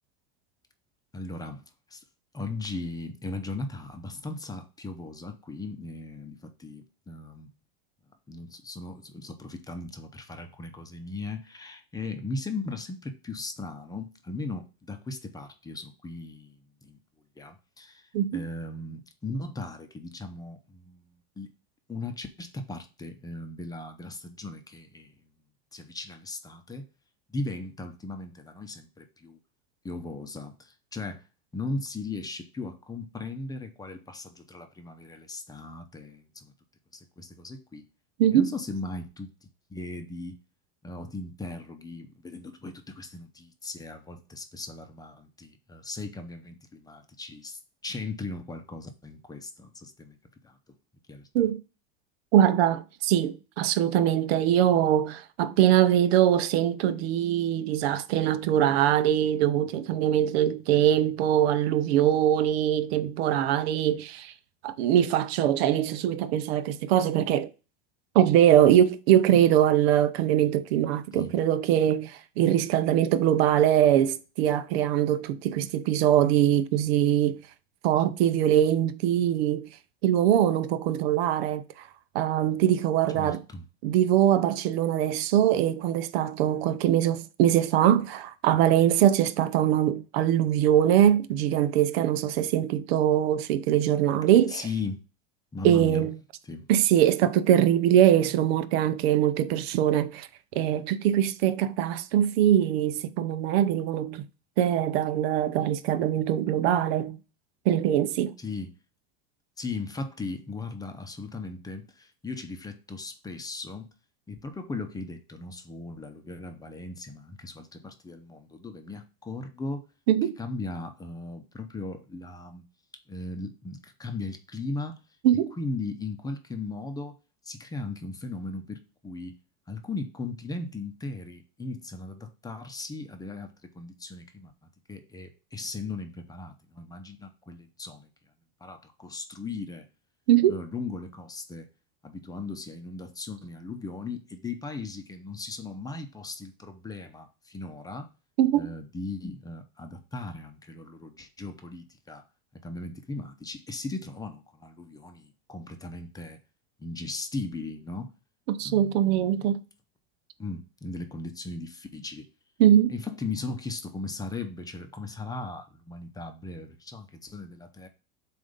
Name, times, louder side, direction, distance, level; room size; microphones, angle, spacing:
voice 1, 1.1-1.6 1.9-2.0 2.3-7.5 8.3-17.0 17.4-21.5 21.9-25.2 25.7-26.9 27.3-29.4 29.8-31.2 31.5-36.5 36.9-37.8 38.3-40.4 40.8-50.2 50.4-50.6 51.1-51.5 71.1-71.4 83.1-83.7 94.5-95.0 95.5-96.1 96.4-96.7 108.4-108.8 109.6-113.9 114.3-119.9 120.4-122.6 123.1-125.0 125.6-127.1 127.4-129.4 129.7-134.5 134.9-138.1 138.6-139.9 140.5-141.7 142.0-148.1 148.5-152.2 152.6-156.4 156.8-158.1 158.6-159.6 160.4-162.3 162.9-167.9, left 3 dB, 10° left, 0.7 m, -38 dB
voice 2, 52.3-64.3 64.6-67.5 68.1-77.4 77.8-79.7 80.0-81.6 82.1-83.4 83.8-94.6 95.6-96.1 96.7-100.3 100.5-104.3 104.6-107.2 107.7-108.3 120.1-120.4 125.2-125.5 140.3-140.5 148.4-148.7 158.5-159.6 162.6-162.9, right 11 dB, 75° right, 0.7 m, -22 dB
7.6 x 2.6 x 5.1 m
supercardioid pair, 135°, 32 cm